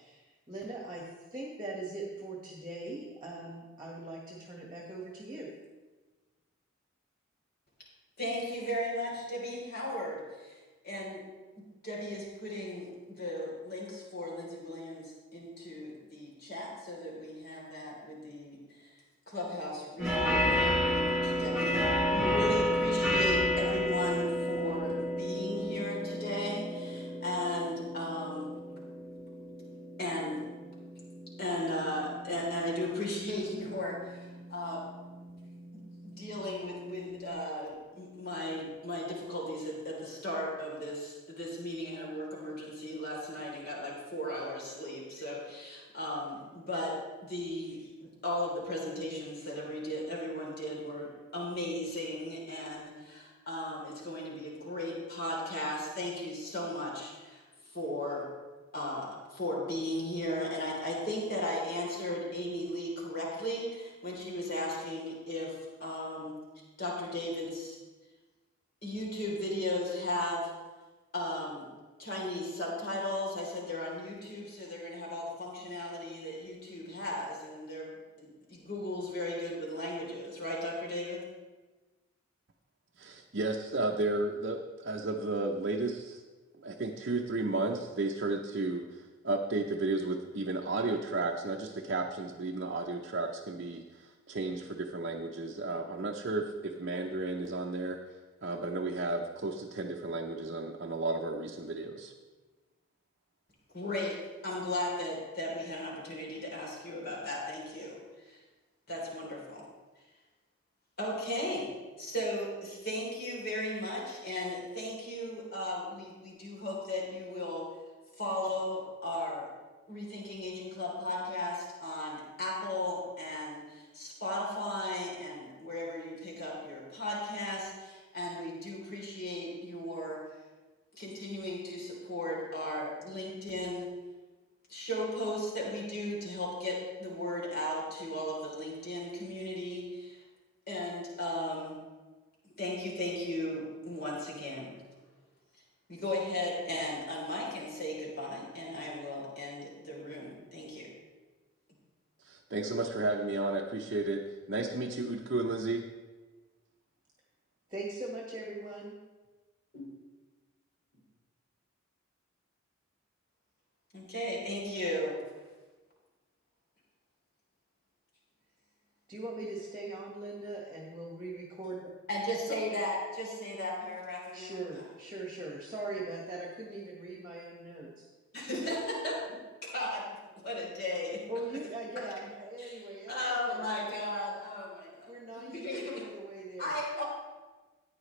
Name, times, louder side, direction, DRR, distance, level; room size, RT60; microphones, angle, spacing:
voice 1, 0.0-5.5 157.7-158.9 169.1-171.9 174.3-178.1 178.3-178.5 181.3-184.0 185.1-186.8, right 2 dB, 20° right, -2 dB, 1.5 m, -41 dB
voice 2, 8.2-10.6 10.8-11.2 11.6-18.9 19.3-28.5 30.0-30.4 31.4-34.8 36.0-46.9 47.2-57.4 57.7-58.2 58.7-66.4 66.8-67.8 68.8-70.5 71.1-71.7 72.0-81.2 103.7-104.2 104.4-108.4 108.9-109.6 111.0-111.7 112.0-117.7 118.2-119.5 119.9-130.2 130.9-133.9 134.7-140.2 140.7-141.8 142.6-144.7 145.9-150.9 159.7-159.8 163.9-165.2 172.1-174.8 178.3-180.1 180.4-181.2 182.7-182.8 183.1-186.0 186.6-187.0, left 1 dB, 50° left, -4 dB, 3.5 m, -36 dB
bec bells pealing cropped, 20.0-37.3, equal, 5° right, 3.6 m, -33 dB
voice 3, 83.0-86.2 86.6-88.8 89.2-98.0 98.4-102.1 152.2-155.8, right 2 dB, 55° right, 0 dB, 0.7 m, -33 dB
14.5 x 9.4 x 3.2 m, 1.2 s
head